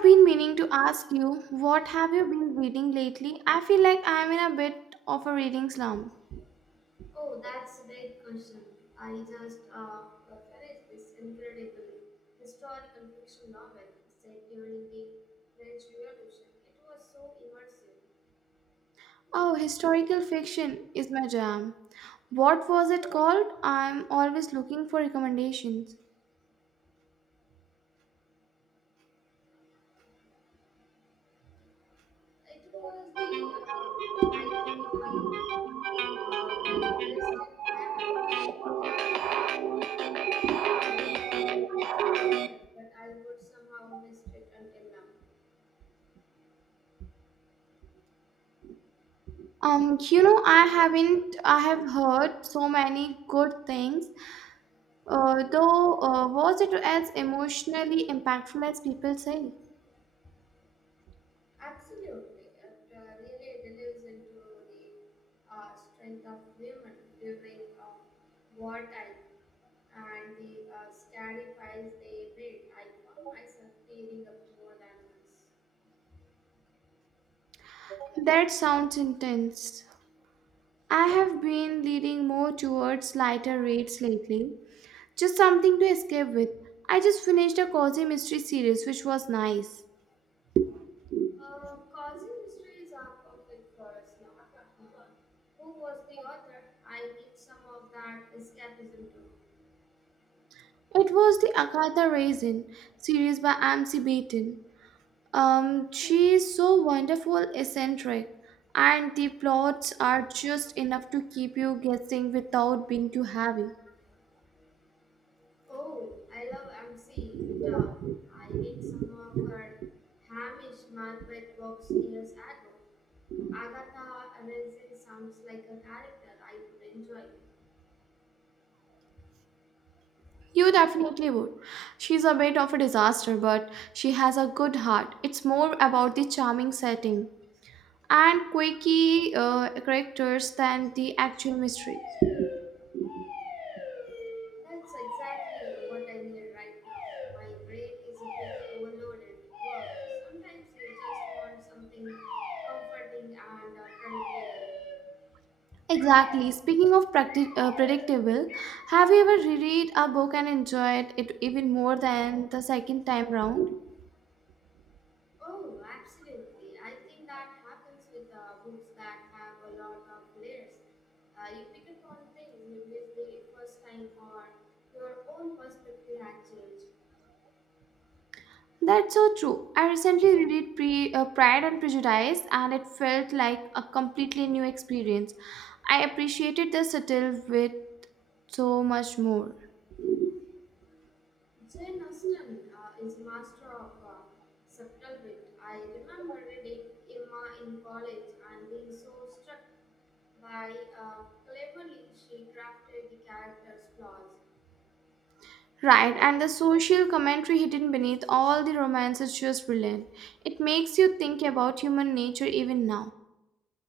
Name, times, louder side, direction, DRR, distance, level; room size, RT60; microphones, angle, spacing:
voice 1, 0.0-4.7 5.1-6.4 19.3-25.8 32.7-32.9 33.2-42.5 48.6-48.8 49.4-54.5 55.1-59.5 73.3-73.4 77.6-79.7 80.9-84.5 84.9-86.5 86.9-89.7 90.6-90.7 91.1-91.3 100.9-104.6 105.3-108.2 108.7-113.7 117.3-118.1 118.5-119.0 119.3-119.6 121.9-122.0 123.3-123.5 130.5-137.3 138.1-142.5 142.9-143.3 155.9-163.8 178.8-187.7 188.5-189.5 190.0-190.3 192.2-192.4 205.4-205.6 205.8-210.3 210.6-213.1, right 10 dB, 85° right, 13 dB, 0.7 m, -26 dB
voice 2, 7.1-7.6 7.9-11.9 12.6-13.1 13.4-13.9 14.2-15.1 15.6-16.3 16.9-17.7 32.5-33.9 34.3-34.5 34.8-35.2 36.2-38.1 38.9-39.2 39.5-39.6 40.8-41.4 42.1-44.1 44.5-45.0 61.6-62.2 62.9-64.9 65.5-66.9 67.2-67.9 68.6-69.1 69.9-72.9 73.3-74.2 74.6-75.0 91.4-93.4 93.8-94.0 94.8-94.9 95.6-96.6 96.8-97.1 97.5-99.2 115.7-117.9 118.3-119.7 120.3-121.7 122.0-122.7 123.5-127.3 144.6-146.7 147.3-149.3 149.6-149.8 150.3-152.2 152.7-154.6 165.4-166.0 166.3-170.6 171.4-171.6 172.0-174.5 174.9-175.7 176.1-176.7 191.8-194.2 195.0-195.3 195.6-199.2 200.4-201.2 201.5-202.0 202.3-204.2, left 1 dB, 20° left, 2 dB, 4.6 m, -45 dB
sound 1, 141.7-142.6 143.0-144.5 144.8-146.1 146.8-147.3 148.1-148.8 149.5-150.2 150.8-151.5 152.0-153.0 153.8-155.0 155.9-156.4 157.3-158.1 158.5-159.1, left 3 dB, 85° left, 5.3 m, -40 dB
27.0 x 9.7 x 4.0 m, 0.94 s
cardioid pair, 90°, 0 cm